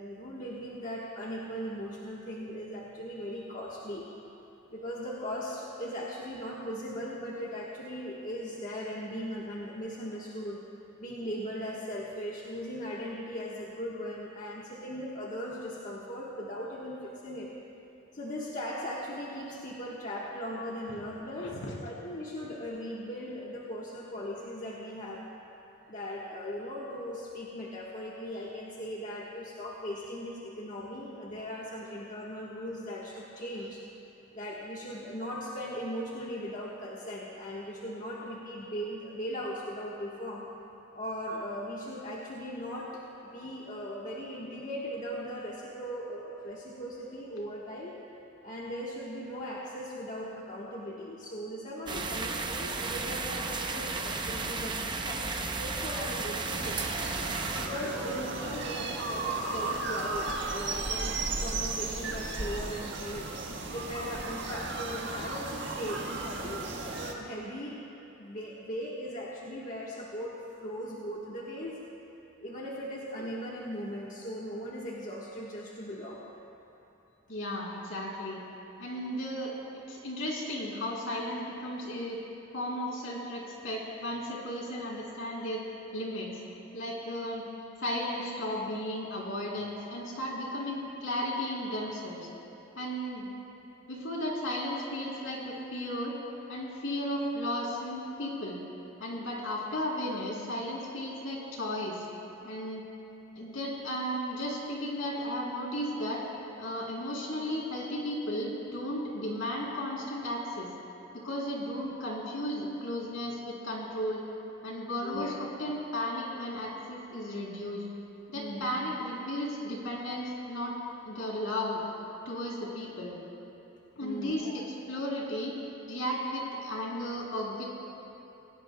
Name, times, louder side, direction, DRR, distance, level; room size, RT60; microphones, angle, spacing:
voice 1, 0.0-4.1 4.7-10.6 11.0-17.5 18.1-25.2 25.9-33.8 34.3-40.5 40.9-47.9 48.4-56.9 57.5-63.3 63.7-67.8 68.2-71.7 72.4-76.2 115.0-115.4 118.3-118.9 124.0-124.6, equal, 40° left, -5 dB, 1.3 m, -38 dB
voice 2, 21.4-21.7 77.3-78.4 78.8-79.5 79.9-82.2 82.5-85.6 85.9-86.3 86.7-87.5 87.8-92.3 92.8-93.3 93.9-96.1 96.5-98.6 99.0-102.1 102.4-102.8 103.3-106.2 106.6-110.7 111.2-114.2 114.6-117.8 118.3-120.8 121.0-121.8 122.2-123.2 123.9-125.5 125.9-127.6, equal, 75° left, -4 dB, 3.5 m, -34 dB
sound 1, 51.9-57.7, right 3 dB, 20° right, 0.7 m, -34 dB
sound 2, 56.4-67.1, right 3 dB, 55° right, 1.4 m, -35 dB
25.0 x 17.0 x 2.3 m, 2.9 s
head